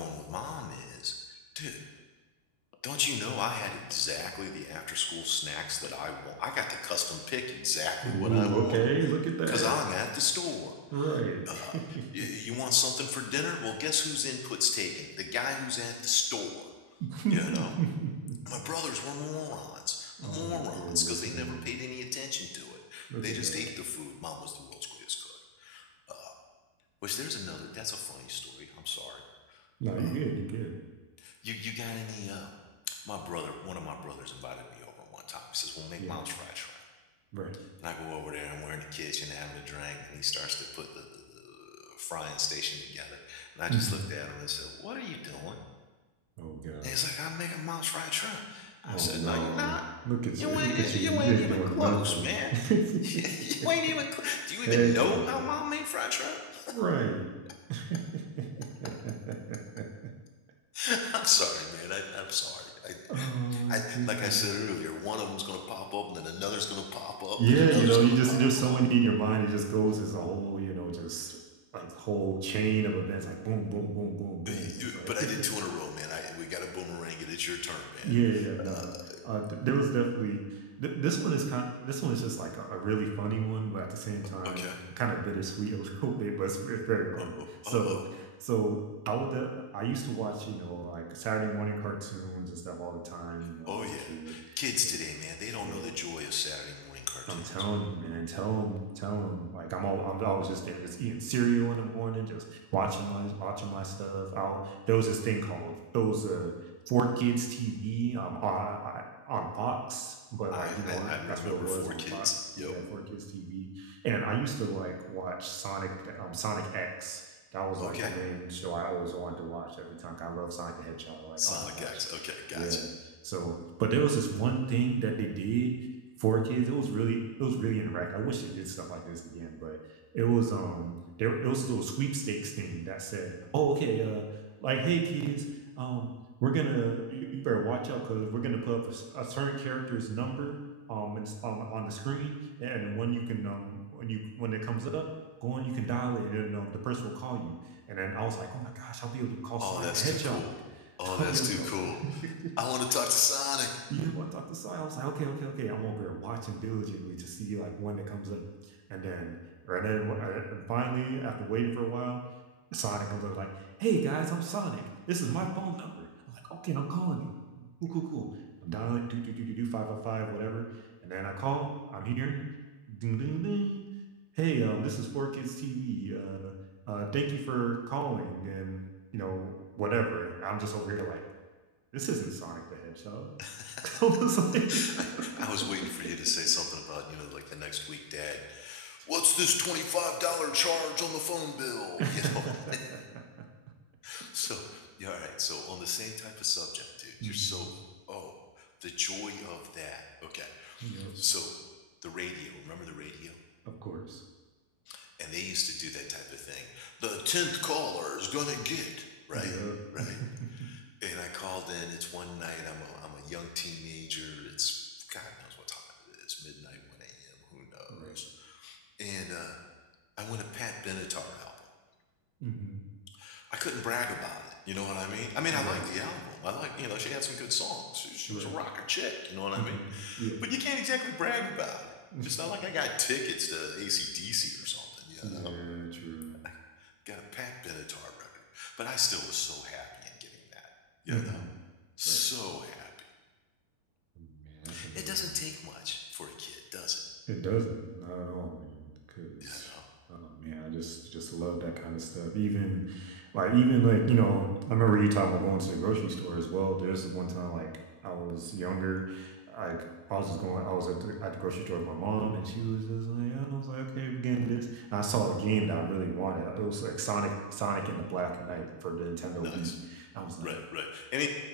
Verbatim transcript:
Mom is. Dude, don't you know I had exactly the after school snacks that I want? I got to custom pick exactly what I Ooh, want okay, look at because that. I'm at the store. Right. Uh, you, you want something for dinner? Well, guess whose input's taken? The guy who's at the store. You know? My brothers were morons. Morons, because they never paid any attention to it. Look They at just that. ate the food. Mom was the world's greatest cook. Uh, which there's another, that's a funny story. I'm sorry. No, you Uh, good, you good. you, you got any, uh, my brother, one of my brothers invited me over one time. He says, we'll make Yeah, mom's fried shrimp. right. And I go over there and we're in the kitchen having a drink, and he starts to put the, the, the frying station together. And I just looked at him and said, what are you doing? Oh And he's God. like, I'm making mom's fried shrimp. I Oh said, no, you're no. not. Look at You you. ain't, Look at you. you ain't You even ignoring close, nothing. man. You ain't even close. Do you even Heck know how no. mom made fried shrimp? Right. I'm sorry, man. I, I'm sorry. I, I, Oh, like I said goodness. earlier, one of them's gonna pop up, and then another's gonna pop up, and Yeah, you another's know, you gonna just there's pop so up. many in your mind. It just goes as a whole, you know, just like whole chain of events, like boom, boom, boom, boom, But boom. It's but I did two in a like, row, man. I, we got a boomerang, and it's your turn, man. yeah, yeah, no. Uh, Uh, th- there was definitely th- this one is kind. This one is just like a, a really funny one, but at the same time, okay. kind of bittersweet a little bit, but it's, it's very Uh funny. oh. Uh So, oh. so I would. Uh, I used to watch, you know, like Saturday morning cartoons and stuff all the time, you know, Oh as a yeah. kid. Kids today, man, they don't know the joy of Saturday morning I'm cartoons. telling you, man. Tell them, tell them. Like I'm, all, I'm always just there, just eating cereal in the morning, just watching my, watching my stuff. I'll, there was this thing called those uh, four kids T V um, on, on on Fox, but I, like you I know, I that's what it remember was four on Fox. kids. Yeah, Yep. four kids T V. And I used to like watch Sonic, um, Sonic X. That was like the Okay. main show I always wanted to watch every time. I love Sonic the Hedgehog. Like, oh my Sonic gosh. X. Okay, Yeah. gotcha. So, but there was this one thing that they did for kids. It was really, it was really interactive. I wish they did stuff like this again, but it was um, there, there was a little sweepstakes thing that said, "Oh, okay, uh, like, hey kids, um, we're gonna, you you better watch out because we're gonna put up a, s- a certain character's number um, it's on, on the screen, and when you can um, when you when it comes up, go on, you can dial it, and um, the person will call you." And then I was like, "Oh my gosh, I'll be able to call Oh, Sonic the that's too Hedgehog." cool. Oh, I'll be that's able too to cool. I want to talk to Sonic. you want to talk to Sai? I was like, okay, okay, okay. I'm over here watching diligently to see like when it comes up, and then right then, uh, finally, after waiting for a while, Sonic comes up like, "Hey guys, I'm Sonic. This is my phone number." I'm like, "Okay, I'm calling you. Cool, cool, cool." I'm dialing do do do do do five five five whatever, and then I call. I'm here. Ding ding ding. Hey, um, this is four Kids T V. Uh, uh, thank you for calling, and you know whatever. I'm just over here like, this isn't Sonic the Hedgehog. I was like, I was waiting for you to say something about, you know, like the next week, Dad. What's this twenty-five dollar charge on the phone bill? You know? So, yeah, all right. So, on the same type of subject, dude, you're so, Mhm. oh, the joy of that. Okay. Yep, So, the radio, remember the radio? of course. And they used to do that type of thing. The tenth caller is going to get, right? Yep. Right. And I called in. It's one night. I'm a, I'm a young teenager. It's God knows what time it is. Midnight, one a m. Who Right. knows? And uh, I went a Pat Benatar album. hmm I couldn't brag about it. You know what I mean? I mean, I Right. liked the album. I like, you know, she had some good songs. She, she was a Right. rocker chick. You know what I mean? hmm Yeah. But you can't exactly brag about it. It's not like I got tickets to A C D C or something. You know? Yeah, true. I got a Pat Benatar record. But I still was so happy in getting that. You know? hmm Right. So happy. Man, that's It amazing. doesn't take much for a kid, does It doesn't, not at all, man. it? You Cause, know? oh man, I just just love that kind of stuff. Even like even like you know, I remember you talking about going to the grocery store as well. There's one time like I was younger, like I was just going, I was at the, at the grocery store with my mom, and she was just like, I was like, okay, we're getting this. And I saw a game that I really wanted. It was like Sonic, Sonic and the Black Knight for the Nintendo Wii. Nice. I was like, Right, right. Any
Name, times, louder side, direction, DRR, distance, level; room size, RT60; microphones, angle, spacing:
voice 1, 0.0-1.8 2.8-8.9 9.5-11.2 11.5-11.8 12.1-16.7 17.3-17.7 18.5-25.3 25.6-26.4 27.0-29.2 29.5-29.6 30.0-30.2 31.2-32.5 32.9-36.8 37.8-45.6 46.8-49.8 50.4-52.5 53.0-56.8 60.7-68.8 74.5-79.2 84.4-84.8 87.1-88.0 93.4-97.7 110.5-112.7 117.8-118.2 121.4-122.8 149.6-150.5 151.0-153.7 183.4-183.9 184.7-192.5 192.8-192.9 194.0-197.7 198.1-201.5 202.0-203.4 204.9-209.6 209.9-210.2 210.5-214.7 215.1-219.6 220.2-221.5 223.2-231.9 232.3-235.5 236.4-240.6 241.1-241.4 242.0-242.9 244.7-247.0 249.4-249.8 269.4-269.8 270.4-271.3, left 7 dB, 85° left, 5 dB, 2.7 m, -35 dB
voice 2, 8.1-9.8 10.9-12.3 17.0-18.6 20.2-21.7 23.1-23.7 29.8-30.8 36.0-36.2 37.3-37.6 43.7-44.1 46.4-47.0 48.8-49.8 50.1-53.2 53.6-53.7 54.7-55.3 56.7-57.3 57.7-60.1 63.1-64.5 67.4-71.4 71.7-75.5 78.0-78.9 79.2-84.7 85.0-87.4 87.6-94.6 95.5-96.0 97.3-112.3 112.6-117.2 117.5-121.9 122.5-122.9 123.3-125.8 126.2-129.8 130.1-135.5 135.8-140.6 140.9-145.1 145.4-147.6 147.9-150.4 151.0-151.7 152.0-152.6 153.9-159.4 159.6-162.2 162.7-167.3 167.6-168.3 168.6-170.7 171.0-172.4 172.9-173.9 174.4-176.5 176.9-178.8 179.1-181.2 181.9-183.3 183.8-185.5 192.0-193.0 193.4-193.5 197.2-197.6 200.8-201.2 203.7-204.2 209.3-210.7 217.9-218.2 222.4-222.8 225.5-225.9 228.3-228.6 229.6-229.9 230.2-230.4 232.1-232.4 235.2-236.4 241.1-241.5 242.1-242.2 244.2-245.2 247.3-249.7 250.1-257.7 258.0-270.5, right 6 dB, 85° right, 5 dB, 2.7 m, -32 dB
7.4 x 6.2 x 4.5 m, 1.2 s
omnidirectional pair, 4.7 m